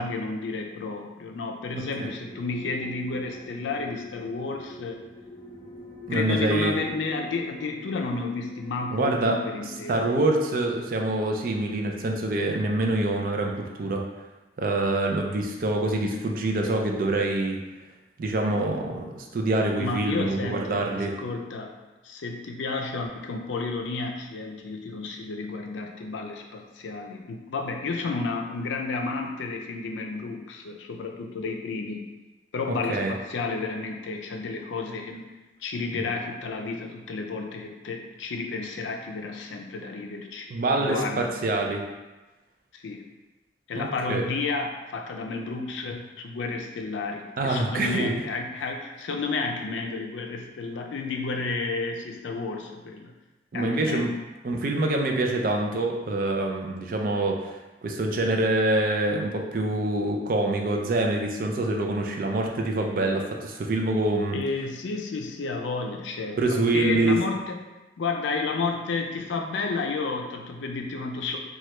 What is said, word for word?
Che non direi proprio, no, per esempio se tu mi chiedi di Guerre Stellari, di Star Wars, credo che non averne, addirittura non ne ho visti manco. Guarda, Star Wars siamo simili, nel senso che nemmeno io ho una gran cultura, uh, l'ho visto così di sfuggita, so che dovrei, diciamo, studiare quei Ma film, sento, guardarli. Ascolta, se ti piace anche un po' l'ironia, accidenti, io ti consiglio di guardarti Balle Spaziali. Vabbè, io sono una, un grande amante dei film di Mel Brooks, soprattutto dei primi, però okay. Balle Spaziali veramente c'ha delle cose che ci riderai tutta la vita, tutte le volte che te, ci ripenserai, ti verrà sempre da riderci. Balle Spaziali. Sì. È la parodia fatta da Mel Brooks su Guerre Stellari. Ah, okay. Secondo me è anche meglio di Guerre Stellari, di Guerre sì, Star Wars. Quello. Ma invece un, un film che a me piace tanto, eh, diciamo questo genere un po' più comico, Zemeckis, non so se lo conosci, La morte ti fa bella, ha fatto questo film con... Eh, sì, sì, sì, a voglia, certo. Bruce Willis. La morte, guarda, La morte ti fa bella, io tanto per dirti quanto so...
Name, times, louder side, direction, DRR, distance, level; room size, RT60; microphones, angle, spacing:
voice 1, 0.0-5.0 6.1-10.1 19.8-21.8 22.0-32.1 32.5-35.3 35.6-40.5 40.8-41.5 42.7-43.0 43.7-53.1 53.5-54.2 64.3-67.6 68.0-71.4, left 3 dB, 85° left, 3 dB, 0.4 m, -31 dB
sound 1, 2.3-11.1, left 1 dB, 25° left, 0.6 m, -44 dB
voice 2, 6.1-6.7 8.9-9.3 9.9-14.0 14.6-17.6 18.2-21.1 32.9-33.1 35.9-36.0 40.5-41.8 43.8-44.2 47.4-48.1 53.5-54.1 54.4-57.5 57.8-64.4 66.4-67.2, right 2 dB, 50° right, 2 dB, 0.3 m, -25 dB
3.1 x 2.3 x 2.9 m, 1.1 s
head